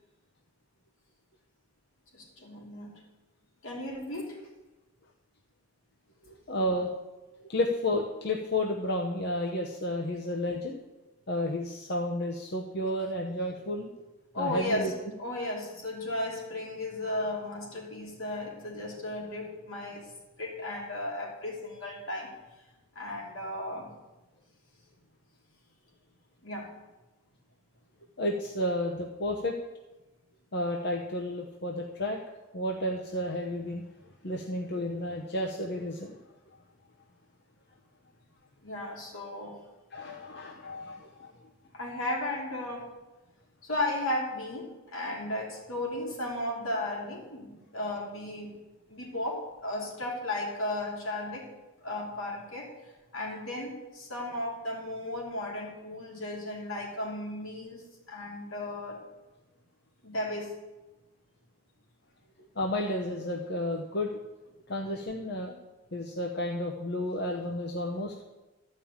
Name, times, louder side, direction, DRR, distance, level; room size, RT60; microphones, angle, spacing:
voice 1, 2.1-3.0 3.6-4.5 14.3-14.9 15.2-20.1 20.4-22.3 22.9-23.9 26.4-26.7 38.6-39.6 41.7-42.9 43.6-48.6 48.9-51.5 51.8-52.7 53.1-59.0 60.0-60.6, left 1 dB, 75° left, -1 dB, 3.0 m, -35 dB
voice 2, 6.2-6.9 7.5-10.8 11.3-14.0 14.4-14.9 28.2-29.5 30.5-32.2 32.5-33.8 34.2-36.2 39.9-41.4 62.6-64.1 64.7-65.6 65.9-68.1, left 1 dB, 50° left, 1 dB, 0.9 m, -32 dB
13.0 x 5.5 x 8.8 m, 1.1 s
head